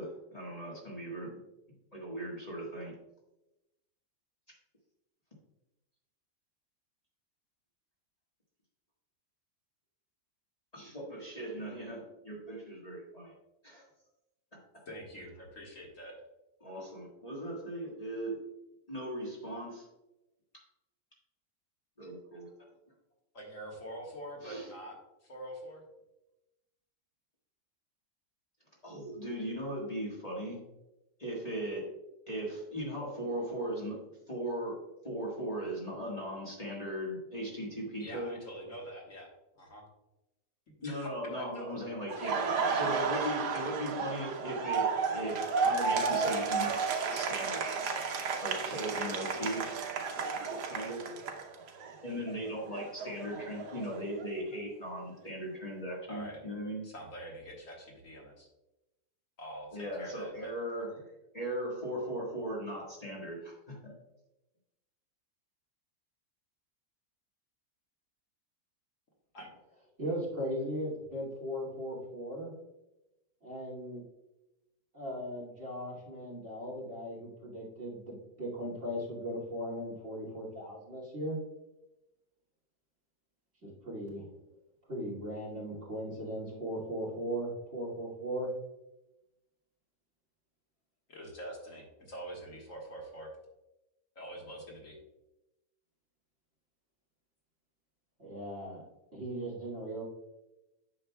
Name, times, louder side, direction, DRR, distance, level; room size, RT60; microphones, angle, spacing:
voice 1, 0.0-1.4 1.9-2.9 10.7-13.3 13.6-13.8 14.5-14.6 16.6-18.4 18.9-19.9 22.0-22.5 24.4-24.7 28.8-30.6 31.2-31.8 32.3-34.0 34.3-34.8 35.0-38.4 40.8-42.4 42.7-44.9 45.1-47.7 48.4-49.6 50.4-51.1 52.0-56.8 59.7-63.9, equal, 25° left, -5 dB, 1.7 m, -38 dB
voice 2, 14.9-16.2 23.3-25.0 25.2-25.8 38.0-39.8 40.8-41.8 42.2-42.3 56.1-56.4 56.8-58.5 59.4-60.5 69.3-69.5 91.1-93.3 94.2-95.0, right 1 dB, 55° left, -2 dB, 1.9 m, -45 dB
Laughter, 42.1-51.9 52.2-54.3, right 5 dB, 90° right, 1.4 m, -33 dB
voice 3, 70.0-72.5 73.4-74.0 74.9-81.4 83.6-84.2 84.9-88.5 98.2-98.8 99.1-100.0, equal, 45° right, -5 dB, 2.8 m, -38 dB
9.3 x 6.5 x 2.3 m, 0.95 s
omnidirectional pair, 1.7 m